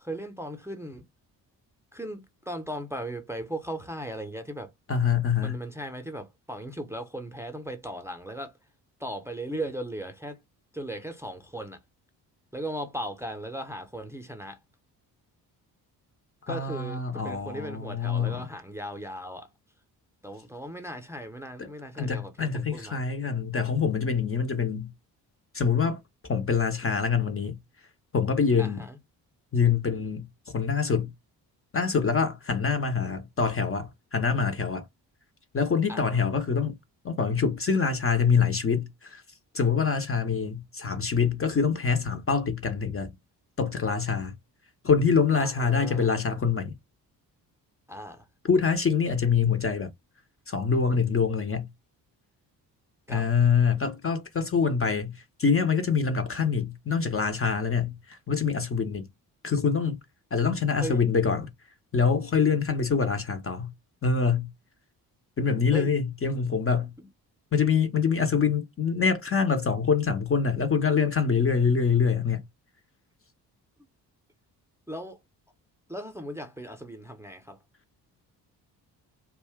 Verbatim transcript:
เคยเล่นตอนขึ้นขึ้นตอนตอนไปไปพวกเข้าค่ายอะไรเงี้ยที่แบบอ่าฮะอ่าฮะมันมันใช่ไหมที่แบบเป่ายิงฉุบแล้วคนแพ้ต้องไปต่อหลังแล้วก็ต่อไปเรื่อยๆจนเหลือแค่จนเหลือแค่สองคนอ่ะแล้วก็มาเป่ากันแล้วก็หาคนที่ชนะอ่าก็คือจะอ๋อเป็นคนที่เป็นหัวแถวแล้วก็หางยาวๆอ่ะแต่ว่าแต่ว่าไม่น่าใช่ไม่น่าแต่ไม่น่าใช่มันจะเดียวกับที่อาจจะคคุณพูดมาล้ายๆกันแต่ของผมมันจะเป็นอย่างนี้มันจะเป็นสมมุติว่าผมเป็นราชาแล้วกันวันนี้ผมก็ไปยืนอ่าฮะยืนเป็นคนหน้าสุดหน้าสุดแล้วก็หันหน้ามาหาต่อแถวอะหันหน้ามาหาแถวอะแล้วคนที่อ่าต่อแถวก็คือต้องต้องเป่ายิงฉุบซึ่งราชาจะมีหลายชีวิตสมมุติว่าราชามีสามชีวิตก็คือต้องแพ้สามเป้าติดกันถึงจะตกจากราชาคนที่ล้มราอ่ชาได้จะเป็นาราชาคนใหม่ อ่าผู้ท้าชิงนี่อาจจะมีหัวใจแบบสองดวงหนึ่งดวงอะไรเงี้ยอ่ากับก็ก็ก็สู้กันไปทีเนี้ยมันก็จะมีลำดับขั้นอีกนอกจากราชาแล้วเนี่ยมันก็จะมีอัศวินอีกคือคุณต้องอาจจะต้องชนะอัศเฮ้ยวินไปก่อนแล้วค่อยเลื่อนขั้นไปสู้กับราชาต่อเออเป็นแบบนี้เลเฮ้ยยเกมของผมแบบมันจะมีมันจะมีอัศวินแนบข้างแบบสองคนสามคนอ่ะแล้วคุณก็เลื่อนขั้นไปเรื่อยๆเรื่อยๆเรื่อยๆอย่างเงี้ยแล้วแล้วถ้าสมมติอยากเป็นอัศวินทำไงครับ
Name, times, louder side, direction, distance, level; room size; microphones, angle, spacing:
voice 1, 0.0-1.0 1.9-4.7 5.4-8.6 9.0-10.4 10.7-11.8 12.5-14.6 16.5-19.5 20.2-23.0 28.6-29.0 35.9-36.1 45.4-46.1 47.9-48.3 53.1-53.3 60.8-61.0 65.7-66.0 67.0-67.1 70.5-70.6 74.9-75.2 75.9-77.6, right 1 dB, 5° right, 0.7 m, -37 dB
voice 2, 4.9-5.6 16.5-18.4 21.6-21.7 22.0-24.9 25.5-26.0 26.3-27.6 28.1-28.9 29.5-30.3 30.5-31.1 31.7-34.8 35.5-36.7 37.0-39.2 39.5-43.2 43.6-44.3 44.8-46.7 48.5-49.9 50.5-51.7 53.1-59.1 59.4-60.0 60.3-61.5 61.9-63.7 64.0-64.5 65.4-66.9 67.5-72.4, left 5 dB, 25° left, 0.7 m, -25 dB
2.5 x 2.3 x 3.5 m
hypercardioid pair, 45°, 49 cm